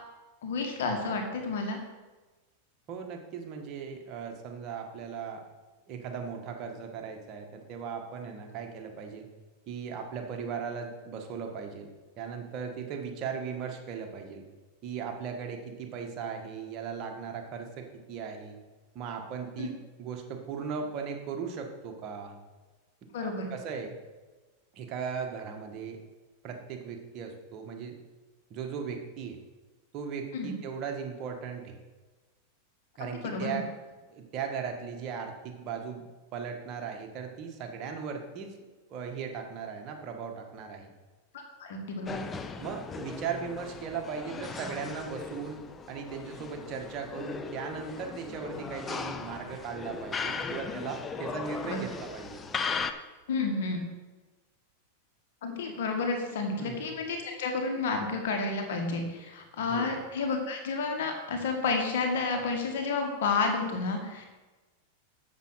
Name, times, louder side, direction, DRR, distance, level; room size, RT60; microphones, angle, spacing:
voice 1, 0.4-1.8 19.6-19.7 23.1-23.5 30.3-30.6 33.2-33.6 41.6-42.2 51.7-51.8 53.3-53.8 55.4-64.2, left 4 dB, 70° left, 4 dB, 1.9 m, -30 dB
voice 2, 2.9-5.4 5.9-9.3 9.7-11.9 12.2-14.4 14.8-18.6 18.9-22.4 23.2-24.0 24.7-26.0 26.4-28.0 28.5-29.4 29.9-31.8 33.0-33.7 34.1-38.6 38.9-40.9 42.6-45.6 45.9-52.4 56.6-56.9 59.7-60.0, right 6 dB, 40° right, 3 dB, 1.6 m, -38 dB
sound 1, 42.1-52.9, left 5 dB, 20° left, 0.7 m, -38 dB
7.4 x 7.3 x 5.8 m, 1.2 s
hypercardioid pair, 110°, 0 cm